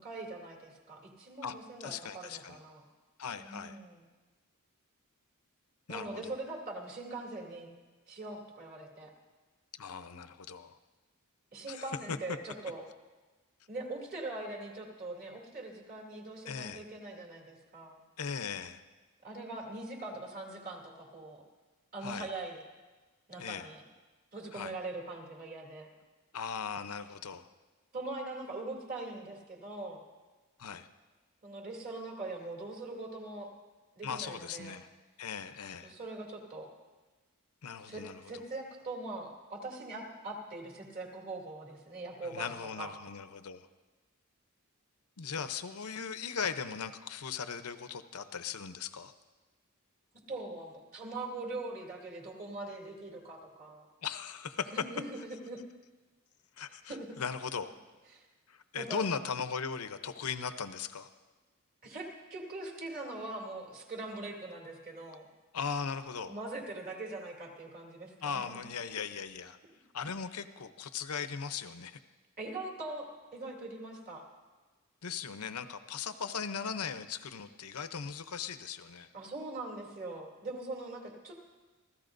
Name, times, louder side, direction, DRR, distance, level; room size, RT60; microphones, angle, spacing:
voice 1, 0.0-2.8 3.4-4.0 5.9-7.7 8.1-9.1 11.5-12.9 13.7-18.0 19.2-21.4 21.9-22.6 23.3-23.8 24.3-25.9 27.9-30.0 31.4-33.5 34.0-34.8 35.8-36.7 37.8-42.5 42.8-42.9 50.3-53.8 54.7-55.6 56.9-57.2 58.1-58.2 58.7-59.0 61.8-65.3 66.3-68.7 72.4-74.2 79.1-81.3, right 2 dB, 40° right, -2 dB, 2.8 m, -42 dB
voice 2, 1.4-2.6 3.2-3.8 5.9-6.3 9.8-10.8 11.7-12.2 16.5-16.9 18.2-18.8 22.0-22.3 23.4-23.7 24.5-24.7 26.3-27.5 30.6-30.9 34.0-34.9 35.2-35.9 37.6-38.2 42.2-43.7 45.2-49.1 54.0-54.9 56.6-57.7 58.5-61.1 65.5-66.3 68.2-69.6 69.9-72.0 75.0-79.1, left 6 dB, 80° left, 10 dB, 0.7 m, -38 dB
26.0 x 15.0 x 2.6 m, 1.3 s
head